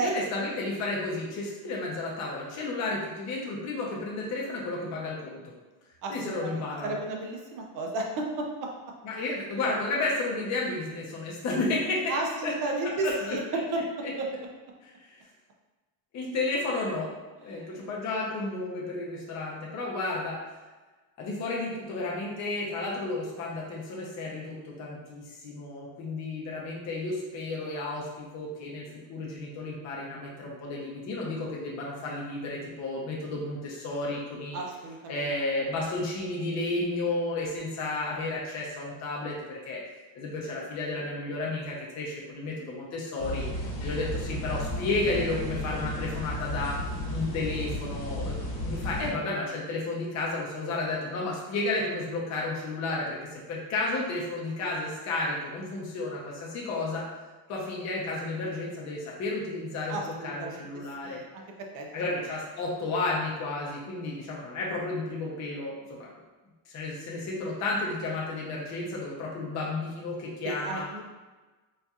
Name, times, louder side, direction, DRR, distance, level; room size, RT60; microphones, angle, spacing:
voice 1, 0.0-5.4 6.1-7.0 9.0-12.1 12.4-12.5 13.0-13.4 14.0-14.1 14.8-15.2 16.1-17.1 17.4-20.4 21.2-34.6 35.1-39.8 40.1-43.5 43.8-46.7 47.1-57.0 57.5-61.2 61.9-66.1 66.7-70.9, left 2 dB, 35° left, -4 dB, 0.7 m, -32 dB
voice 2, 6.0-8.5 12.1-13.4 13.7-13.8 14.2-14.3 17.5-17.8 34.5-35.3 35.6-35.7 59.9-60.7 61.0-61.4 61.7-61.9 70.4-71.0, right 2 dB, 40° right, 1 dB, 0.5 m, -33 dB
sound 1, 43.2-49.1, left 1 dB, 70° left, 1.3 m, -33 dB
4.2 x 2.4 x 2.3 m, 1.3 s
cardioid pair, 165°, 50 cm